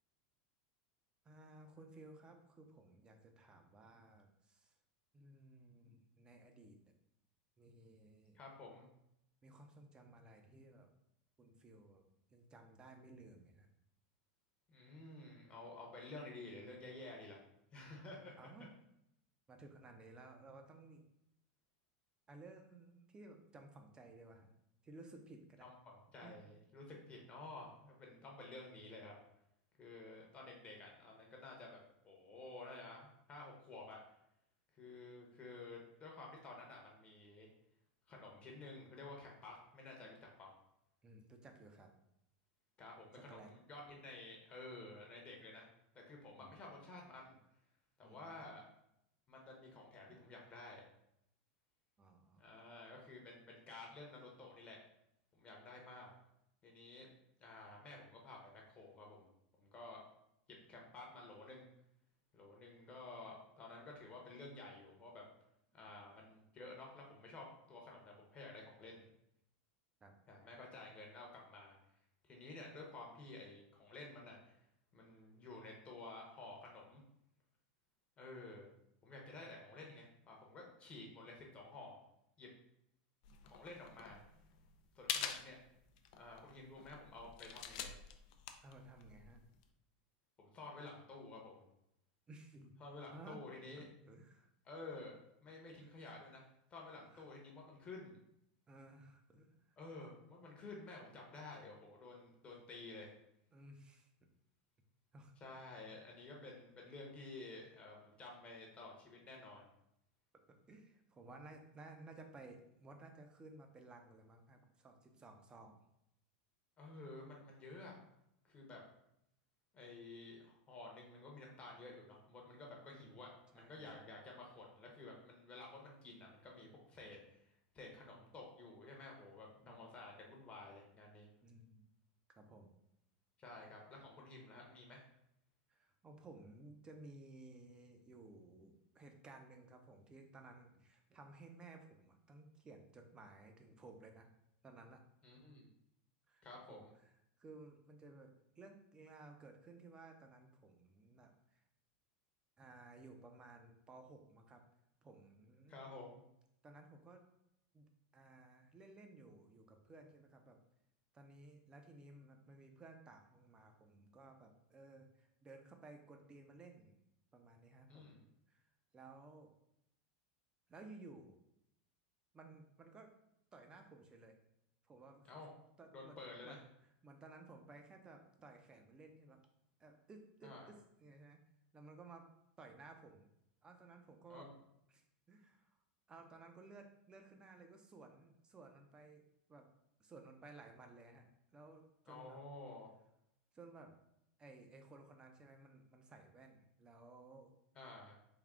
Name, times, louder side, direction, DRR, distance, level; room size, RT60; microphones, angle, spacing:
voice 1, 1.2-4.8 5.1-6.9 7.6-8.4 9.4-10.9 11.4-12.0 12.3-13.7 18.4-18.7 19.5-21.0 22.3-24.5 24.8-25.7 26.2-26.5 41.0-41.9 43.1-43.5 46.4-46.6 48.0-48.5 50.1-50.3 52.0-52.5 65.7-65.9 70.0-70.1 88.6-89.4 92.3-92.7 93.1-93.4 93.7-94.5 95.8-95.9 97.0-97.3 98.7-99.8 103.5-104.1 105.1-105.6 110.7-115.8 122.8-123.3 123.5-123.9 129.6-129.8 131.4-131.9 132.3-132.7 135.7-144.3 144.6-145.0 146.3-146.4 146.7-151.6 152.6-154.6 155.0-155.8 156.6-157.2 157.7-160.6 161.1-167.0 167.3-168.1 168.5-168.6 168.9-169.5 170.7-171.4 172.3-173.1 173.5-174.4 174.8-175.3 175.8-176.2 176.4-176.6 177.0-179.4 179.8-181.4 181.7-182.3 182.6-183.3 183.6-184.5 184.9-185.8 186.1-189.7 190.0-192.4 193.5-193.9 194.4-197.5, right 2 dB, 20° right, 4 dB, 0.5 m, -58 dB
voice 2, 8.3-8.9 14.7-17.4 17.7-18.3 25.6-29.1 29.8-34.0 34.7-37.5 38.1-40.5 42.8-45.7 45.9-47.4 48.0-48.6 49.3-50.8 52.4-54.8 55.3-56.1 56.6-57.1 57.4-59.3 59.6-60.0 60.5-61.7 62.3-65.2 65.7-69.1 70.3-71.8 72.2-74.6 74.9-77.0 78.2-78.7 79.0-82.0 82.4-82.5 83.4-84.2 84.9-85.6 86.1-88.0 90.4-91.6 92.8-93.9 94.6-95.1 95.4-98.2 99.8-103.1 105.4-109.7 116.8-118.0 118.4-118.8 119.7-131.3 133.4-135.0 145.2-145.7 146.4-146.9 155.7-156.2 167.9-168.2 175.3-175.5 175.9-176.6 180.4-180.7 184.3-184.5 192.1-192.9 197.7-198.2, left 2 dB, 25° left, -1 dB, 0.8 m, -52 dB
sound 1, 83.2-89.7, left 8 dB, 60° left, 0.4 m, -47 dB
3.6 x 2.3 x 3.6 m, 0.79 s
supercardioid pair, 130°, 5 cm